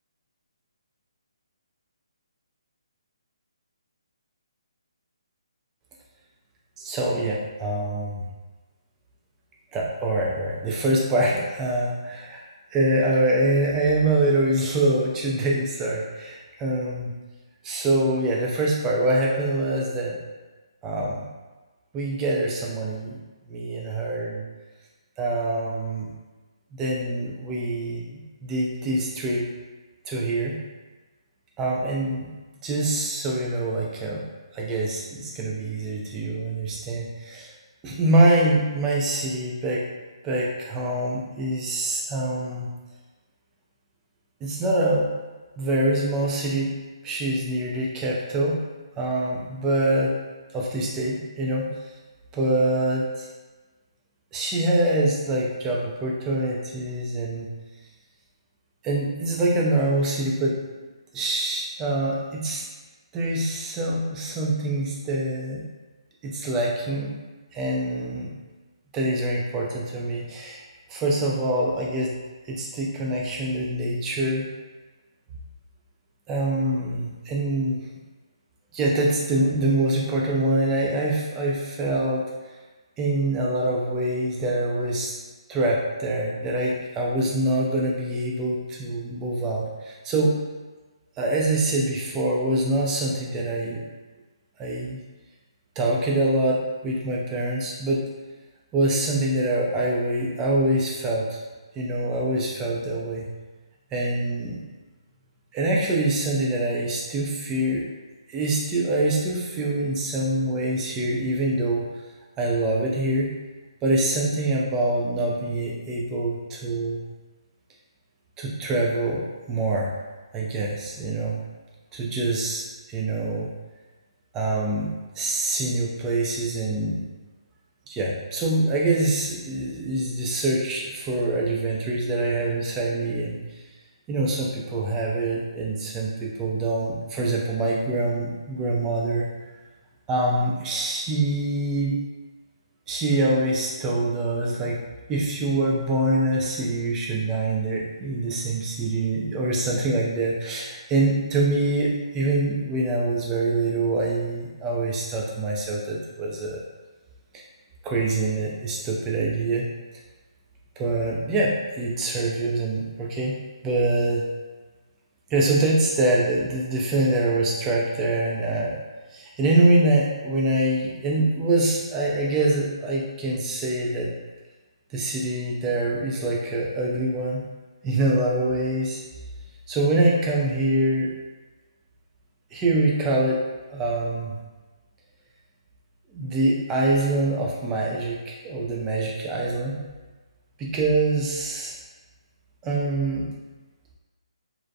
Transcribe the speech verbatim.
So yeah, um, that all right, all right. The first part, uh, uh, I, I am a little bit slow today. Sorry. Um, so yeah, the first part. What happened was that um, we gathered some money, me and her. Um, then we did this trip to here. Um, and just so you know, like uh, I guess it's gonna be easier to understand. My my city back back home is um it's not a very small city. She's near the capital, um, but of the state, you know. But she has like job opportunities and and it's like a normal city, but sh- uh, it's there's some some things that it's lacking and that is very important to me. First of all, I guess it's the connection with nature, um, and yeah, that's the, the most important one. And I I've, I felt in a lot of ways that I was trapped there, that I I was not gonna be able to move out. So uh, as I said before, it was not something that I I talked a lot with my parents, but was something that I, I always, I always felt, you know, I always felt that way. And and actually it's something that I still feel is still I still feel in some ways here, even though I love it here. But it's something about not being able to to travel more, I guess, you know, to just, you know, um, see new places and yeah. So I guess it's, it's the search for adventures that I have inside me, and you know, some people have it and some people don't. For example, my grand grandmother, um, she she always told us like, if you were born in a city, you should die in the in the same city or something like that. And to me, even when I was very little, I always thought to myself that it was a crazy and a stupid idea. But yeah, it's her views and okay. But yeah, so that's that the, the feeling that I was trapped there, and uh, and then when I when I and it was I, I guess I can say that the city there is like a ugly one in a lot of ways. So when I come here, here we call it um, the island of magic, or the magic island, because um,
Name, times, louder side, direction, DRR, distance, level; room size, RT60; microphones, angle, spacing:
voice 1, 6.8-8.2 9.7-12.4 12.7-17.1 17.6-20.2 20.8-21.2 21.9-23.2 23.5-24.4 25.2-26.1 26.8-29.5 30.0-30.6 31.6-32.3 32.6-34.2 34.5-37.5 37.8-39.8 40.2-42.7 44.4-45.1 45.6-46.7 47.0-48.6 49.0-50.1 50.5-51.7 52.3-53.3 54.3-57.5 58.8-60.6 61.1-62.7 63.1-65.7 66.2-67.2 67.5-68.3 68.9-70.6 70.9-72.1 72.4-74.4 76.3-77.8 78.7-82.2 83.0-85.1 85.5-90.4 91.2-93.8 94.6-95.0 95.8-98.0 98.7-101.4 101.7-103.2 103.9-104.6 105.5-107.9 108.3-111.9 112.4-113.3 113.8-117.1 118.4-119.2 119.5-120.0 120.3-121.4 121.9-123.5 124.3-127.0 127.9-133.4 134.1-139.3 140.1-141.9 142.9-144.8 145.1-156.6 157.3-157.4 157.8-159.7 160.8-163.3 163.6-164.3 165.3-168.8 169.1-174.1 174.9-177.4 177.8-179.0 179.7-181.1 182.5-183.4 183.7-184.4 186.1-189.8 190.6-191.7 192.6-193.3, right 2 dB, 15° right, -3 dB, 0.3 m, -24 dB
2.5 x 2.1 x 2.6 m, 1.3 s
hypercardioid pair, 155°, 3 cm